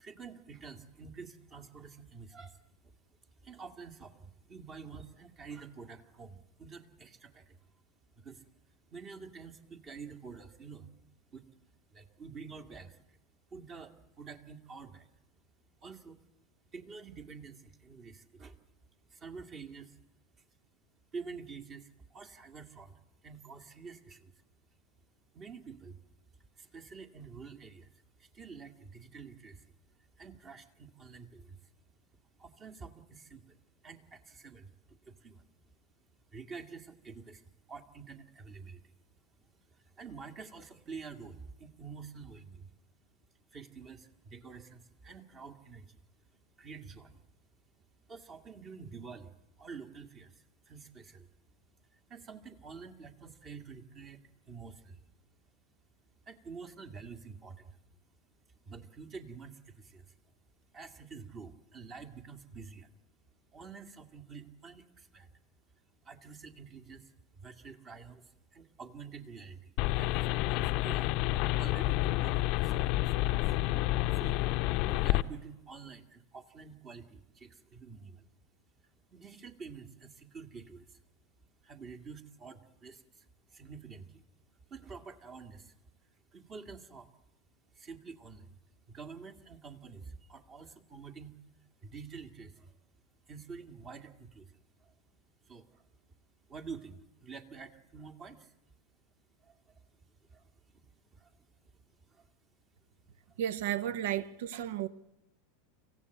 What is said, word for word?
Frequent returns increase transportation emissions. In offline shopping, you buy once and carry the product home without extra packaging. Because many of the times we carry the products, you know, with like we bring our bags, okay, put the product in our bag. Also, technology dependency can be risky. Server failures, payment glitches, or cyber fraud can cause serious issues. Many people, especially in rural areas, still lack digital literacy and trust in online payments. Offline shopping is simple and accessible to everyone, regardless of education or internet availability. And markets also play a role in emotional well-being. Festivals, decorations, and crowd energy create joy. So shopping during Diwali or local fairs feels special, and something online platforms fail to recreate emotionally. And emotional value is important, but the future demands efficiency. As cities grow and life becomes busier, online shopping will only expand. Artificial intelligence, virtual try-ons, and augmented reality, and sometimes A I, are already improving the shopping experience. So, the gap between online and offline quality checks will be minimal. Digital payments and secure gateways have reduced fraud risks significantly. With proper awareness, people can shop safely online. Governments and companies are also promoting digital literacy, ensuring wider inclusion. So, what do you think? Would you like to add a few more points? Yes, I would like to some more.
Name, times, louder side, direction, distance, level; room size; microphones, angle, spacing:
voice 1, 0.0-2.6 3.4-7.7 8.1-8.4 8.9-10.9 11.3-11.5 11.9-13.2 13.5-15.1 15.8-16.2 16.7-18.6 19.1-20.0 21.1-24.4 25.3-26.0 26.6-29.7 30.2-31.6 32.4-33.6 33.8-35.4 36.3-38.9 39.4-42.7 43.5-46.0 46.6-47.2 48.1-51.3 51.9-55.0 56.2-57.8 58.6-60.1 60.7-62.9 63.5-65.3 66.0-73.6 74.1-78.3 79.1-81.0 81.6-84.2 84.7-85.8 86.1-87.1 87.7-88.6 88.9-91.4 91.8-92.8 93.3-94.5 94.8-94.9 95.5-95.8 96.5-98.5 99.4-100.0 100.3-101.8 102.1-102.3 103.3-103.4, right 5 dB, 35° right, 1.9 m, -49 dB
fan sound- from my external hard drive, 69.8-75.2, left 17 dB, 50° left, 0.7 m, -29 dB
voice 2, 103.4-104.9, right 11 dB, 65° right, 0.7 m, -33 dB
25.5 x 15.5 x 8.1 m
hypercardioid pair, 85°, 0 cm